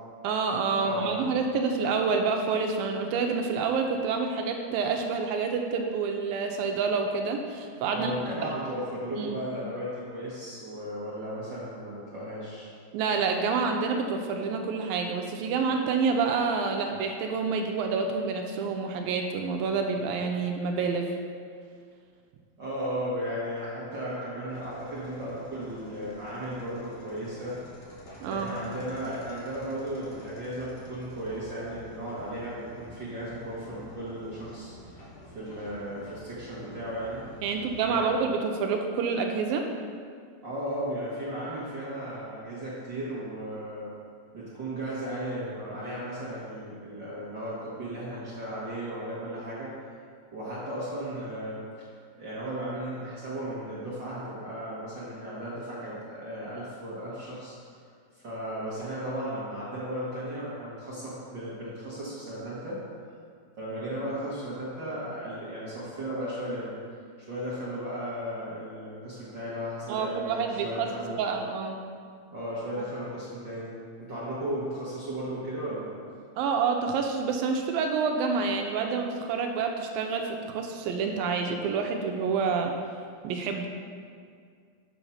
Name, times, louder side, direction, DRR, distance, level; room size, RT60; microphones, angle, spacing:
voice 1, 0.2-8.1 9.2-9.4 12.9-21.1 28.2-28.6 37.4-39.7 69.9-70.9 71.2-71.8 76.4-82.7 83.2-83.7, right 5 dB, 80° right, 3 dB, 2.3 m, -28 dB
voice 2, 0.7-1.3 7.9-12.7 22.6-27.6 28.2-35.0 35.3-37.2 37.8-38.1 40.4-43.9 44.3-49.7 50.3-51.9 52.1-57.6 58.2-62.8 63.6-66.8 67.2-71.3 72.3-76.0, right 1 dB, 65° right, -8 dB, 1.1 m, -35 dB
sound 1, 24.5-38.0, left 1 dB, 55° left, 1.8 m, -49 dB
7.7 x 6.0 x 5.6 m, 2.1 s
omnidirectional pair, 4.3 m